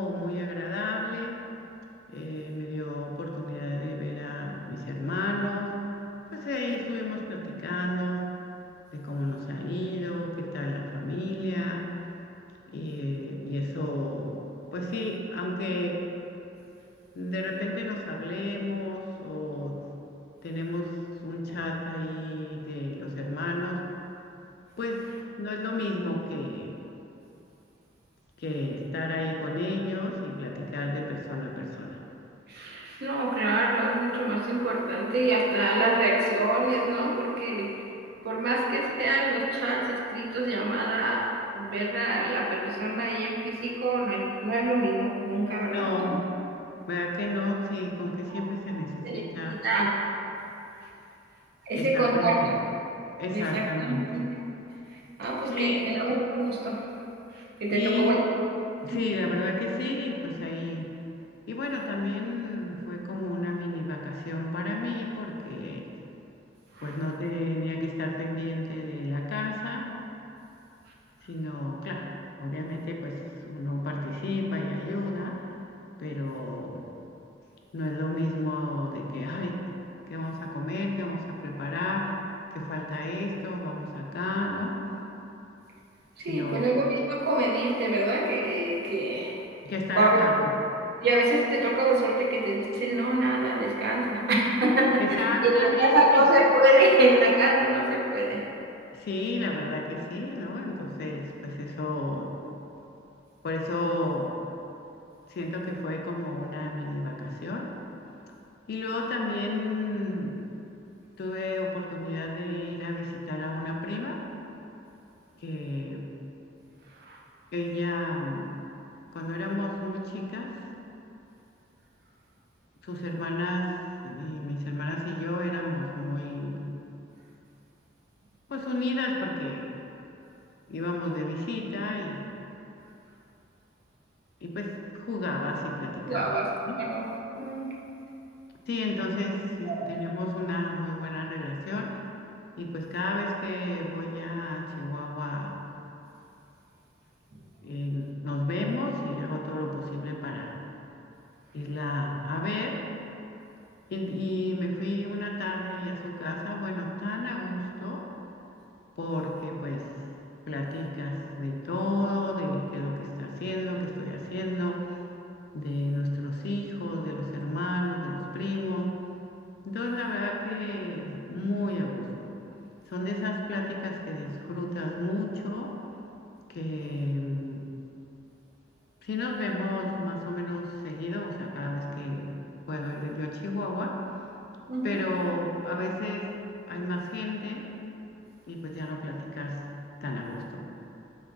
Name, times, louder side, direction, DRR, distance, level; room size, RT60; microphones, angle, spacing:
voice 1, 0.0-1.4 2.1-5.7 6.3-8.3 8.9-11.9 12.7-14.4 14.7-16.0 17.1-19.8 20.4-20.9 21.2-23.8 24.8-25.0 25.4-26.8 28.4-32.0 45.7-46.2 46.9-49.6 51.7-52.5 53.2-54.2 55.5-55.8 57.7-58.1 58.8-60.9 61.5-65.9 66.8-69.9 71.2-72.1 72.4-75.5 76.0-76.8 77.7-79.6 80.1-82.2 82.5-84.8 86.3-86.6 89.6-90.5 95.0-96.2 98.9-102.4 103.4-104.3 105.3-107.7 108.7-110.4 111.2-114.2 115.4-116.0 117.5-118.6 119.1-120.6 122.8-123.7 124.0-126.6 128.5-129.7 130.7-132.3 134.4-136.4 136.6-136.8 138.7-142.0 142.6-145.6 147.6-150.6 151.5-152.8 153.9-158.0 159.0-159.9 160.5-164.8 165.5-168.9 169.6-172.3 172.9-175.7 176.5-177.7 179.0-182.3 182.7-183.9 184.8-186.3 186.7-187.6 188.5-189.6 190.0-190.6, left 1 dB, 55° left, 1 dB, 0.4 m, -32 dB
voice 2, 32.5-37.7 38.2-45.8 46.1-46.2 48.3-48.5 49.0-49.2 49.5-49.9 51.7-52.5 53.3-54.2 55.2-56.9 57.3-58.2 66.8-66.9 86.2-89.4 90.0-90.2 91.0-98.4 117.0-117.2 136.0-137.7 139.7-139.9 184.7-185.0, right 1 dB, 60° right, -2 dB, 0.5 m, -25 dB
3.7 x 2.4 x 3.5 m, 2.9 s
head